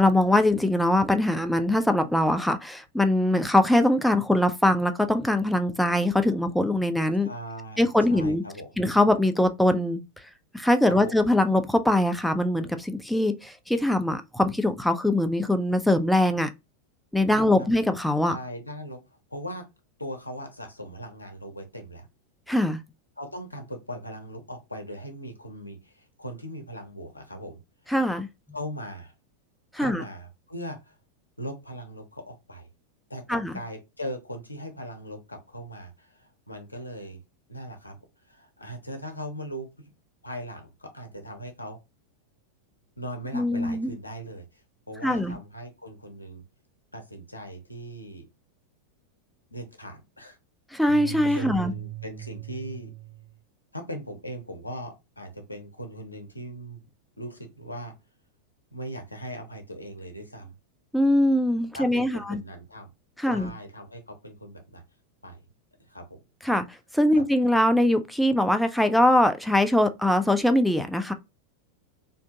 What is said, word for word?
เรามองว่าจริง ๆ แล้วอะปัญหามัน ถ้าสำหรับเราอะค่ะ มัน เหมือนเขาแค่ต้องการคนรับฟัง แล้วก็ต้องการพลังใจ เขาถึงมาโพสต์ลงในนั้น ใช่ ให้คนใช่เห็น ครับผม เห็นเขาแบบมีตัวตน ถ้าเกิดว่าเจอพลังลบเข้าไปอะค่ะ มันเหมือนกับสิ่งที่ ที่ทำอะ ความคิดของเขาคือเหมือนมีคนมาเสริมแรงอะ ในด้านอา ลบให้กับเขาใชอะ ่ ด้านลบ เพราะว่าตัวเขาอะสะสมพลังงานลบไว้เต็มแล้ว ค่ะ เขาต้องการปลดปล่อยพลังลบออกไป โดยให้มีคนมี คนที่มีพลังบวกอะครับผม ค่ะ เข้ามา คเข้่าะ มาเพื่อลบพลังลบเขาออกไป แต่คกล่ับกะ ลายเจอคนที่ให้พลังลบกลับเข้ามา มันก็เลย นั่นแหละครับ อาจจะถ้าเขามารู้ ภายหลัง ก็อาจจะทำให้เขา นอนไม่อหลืับไปหลายคืม นได้เลย เพราะคว่า่ทะ ำให้คนคนหนึ่งตัดสินใจที่ เด็ดขาด ใช่ ใช่คมันเป็น่ะ เป็น เป็นสิ่งที่ ถ้าเป็นผมเอง ผมก็อาจจะเป็นคนคนหนึ่งที่รู้สึกว่า ไม่อยากจะให้อภัยตัวเองเลยด้วยซ้ำ อืม ถใช้า่ไหเมคะ? ป็นคนคนนั้นทคำ ่ใช่ ะ ทำให้เขาเป็นคนแบบนั้นไปครับผม ค่ะ ซึ่งจครับ ริง ๆ แล้วในยุคที่แบบว่าใคร ๆ ก็ใช้โช เอ่อ Social Media นะคะ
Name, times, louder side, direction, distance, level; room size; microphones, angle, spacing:
voice 1, 0.0-7.3 7.8-8.4 8.8-10.0 10.5-16.5 17.1-18.4 22.5-22.8 27.9-28.3 29.7-30.0 33.3-33.5 43.3-44.0 45.0-45.4 50.7-51.7 60.9-62.4 63.2-63.5 66.4-66.6 66.9-71.1, left 1 dB, ahead, 0.3 m, -22 dB
voice 2, 7.2-8.8 10.9-11.1 17.3-17.7 18.3-19.0 19.3-19.6 20.0-22.1 23.2-27.6 28.5-29.1 29.8-30.9 31.4-32.7 33.1-37.2 37.5-38.0 38.3-39.9 40.2-41.8 43.0-44.6 44.9-46.4 46.9-48.3 49.5-50.4 51.3-52.9 53.7-56.8 57.2-57.9 58.7-60.5 61.7-62.9 63.2-64.8 65.2-65.4 65.9-66.2 67.1-67.2, equal, 85° left, 0.7 m, -39 dB
sound 1, 50.9-53.4, right 19 dB, 60° right, 0.6 m, -38 dB
2.6 x 2.5 x 2.3 m
figure-of-eight pair, 90°, 0 cm